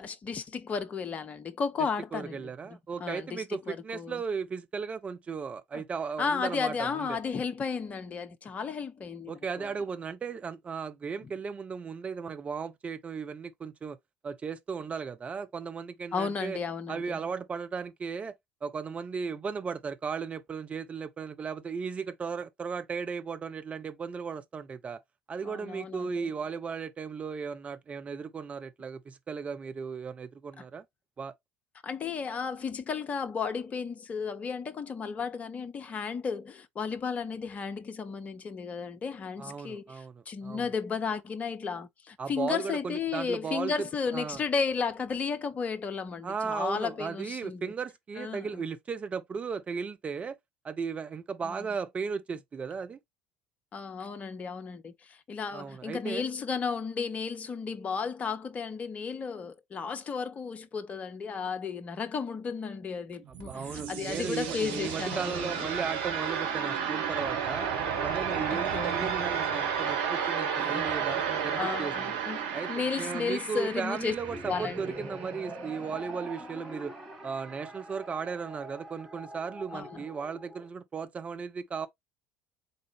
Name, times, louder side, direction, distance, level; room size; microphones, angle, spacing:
voice 1, 0.0-4.2 5.7-5.8 6.2-9.3 9.6-9.7 11.2-11.3 16.1-17.2 25.4-26.3 30.6-30.7 31.8-47.7 48.2-48.6 51.4-51.7 53.7-65.7 68.5-69.1 70.6-70.8 71.6-74.2 74.5-74.9 79.7-80.1, left 5 dB, 30° left, 0.7 m, -34 dB
voice 2, 2.1-7.2 9.3-14.0 14.2-16.6 16.9-18.3 18.6-25.0 25.3-30.8 31.2-31.3 39.4-40.1 40.4-40.7 42.2-43.9 44.1-44.4 46.2-50.4 50.6-53.0 55.5-56.2 63.3-67.7 68.0-72.2 72.5-72.7 73.0-76.9 77.2-81.9, right 5 dB, 25° right, 0.6 m, -36 dB
sound 1, 63.1-76.0, right 7 dB, 55° right, 1.5 m, -32 dB
sound 2, 74.2-80.7, right 1 dB, 5° right, 1.2 m, -44 dB
4.0 x 3.6 x 3.2 m
figure-of-eight pair, 65°, 5 cm